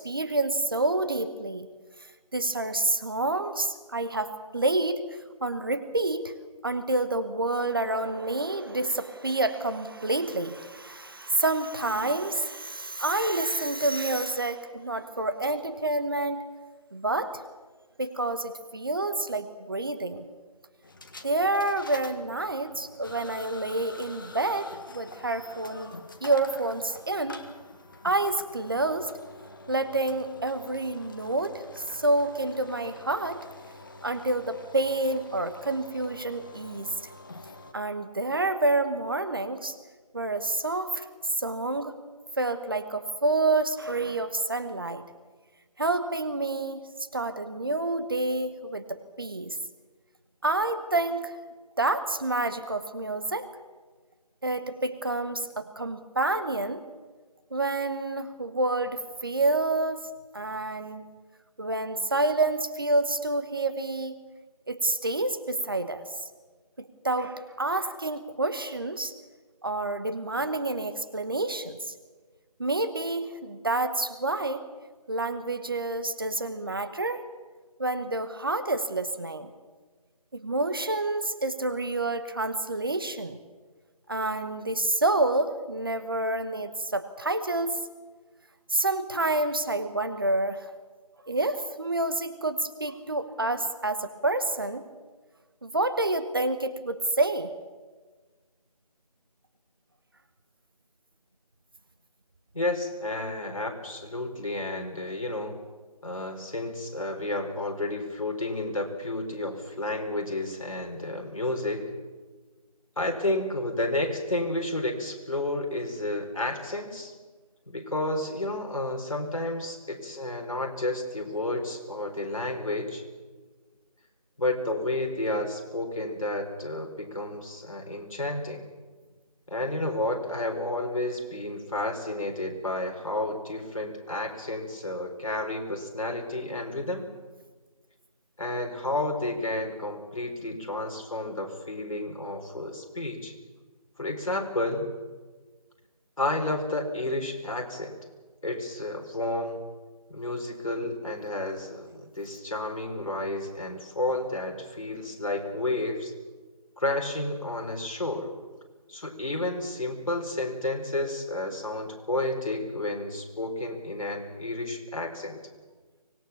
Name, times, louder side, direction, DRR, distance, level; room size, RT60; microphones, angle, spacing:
voice 1, 0.0-1.7 2.3-5.0 5.4-6.3 6.6-16.4 16.9-17.4 18.0-20.3 21.2-26.0 26.2-27.4 28.0-29.1 29.7-33.5 34.0-36.9 37.7-39.8 40.1-41.9 42.4-45.0 45.8-46.8 47.1-49.6 50.4-51.4 51.8-53.5 54.4-56.8 57.5-60.0 60.3-61.0 61.6-64.2 64.7-66.0 66.8-69.1 69.6-71.9 72.6-74.6 75.1-77.3 77.8-79.5 80.3-83.4 84.1-87.8 88.7-90.7 91.3-94.8 95.6-97.5, right 2 dB, 35° right, 10 dB, 1.1 m, -28 dB
sound 1, 20.8-37.7, left 2 dB, 30° left, 1.4 m, -46 dB
voice 2, 102.5-105.6 106.0-111.9 113.0-117.2 117.7-123.0 124.4-128.7 129.5-137.1 138.4-143.3 144.0-144.9 146.2-148.0 148.4-149.6 150.1-156.1 156.8-158.3 158.9-165.4, left 1 dB, 55° left, 3 dB, 4.2 m, -31 dB
24.5 x 19.5 x 7.1 m, 1.4 s
figure-of-eight pair, 170°, 20 cm